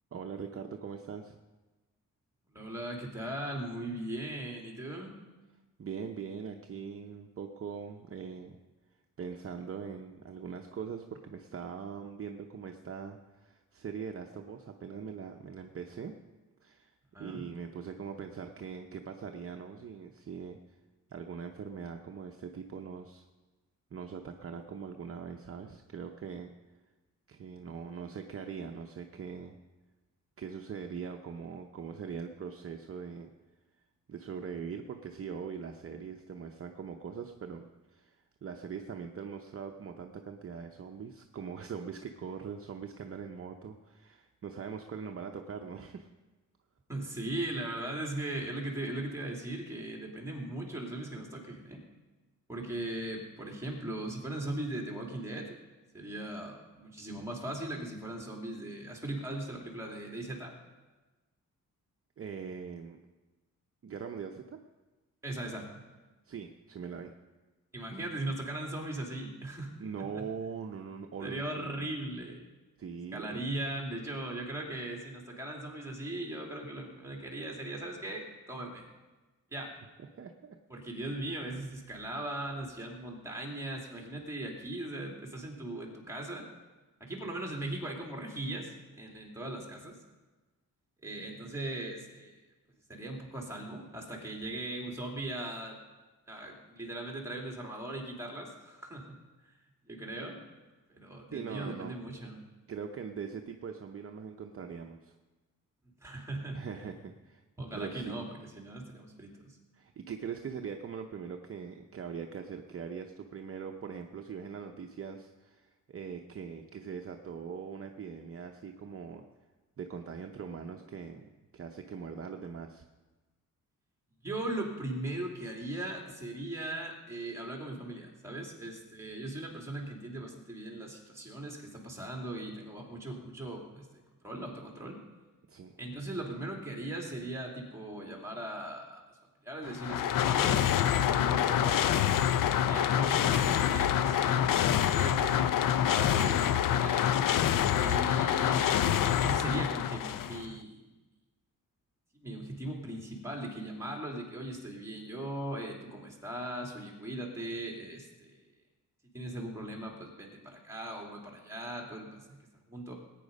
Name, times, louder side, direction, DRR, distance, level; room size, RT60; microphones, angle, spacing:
voice 1, 0.1-1.4 5.8-8.6 9.2-16.1 16.6-16.9 17.2-20.8 21.1-23.3 23.9-26.5 27.3-29.5 30.4-33.3 34.1-46.1 62.2-63.0 63.8-64.6 66.2-67.1 69.8-71.9 72.8-73.5 80.2-80.6 101.3-101.9 102.7-105.2 106.5-107.4 107.7-108.3 109.7-119.3 119.8-122.8 135.5-135.8, right 6 dB, 45° right, 4 dB, 0.8 m, -42 dB
voice 2, 2.5-5.2 17.1-17.5 46.9-51.8 52.5-55.6 55.9-60.5 65.2-65.7 67.7-70.3 71.2-72.4 73.1-78.8 79.5-79.7 80.7-86.5 87.0-90.0 91.0-92.4 92.9-95.8 96.3-99.2 99.4-99.5 99.9-100.4 100.9-102.5 106.0-106.7 107.6-109.6 124.2-133.9 134.2-135.0 135.8-139.0 139.4-142.3 142.7-147.1 147.7-148.9 149.2-150.8 152.2-158.4 159.1-162.4 162.7-162.9, right 1 dB, 10° right, 0 dB, 2.9 m, -39 dB
sound 1, 139.6-150.5, left 10 dB, 75° left, 0.6 m, -26 dB
19.5 x 9.3 x 5.4 m, 1.2 s
wide cardioid pair, 135°, 33 cm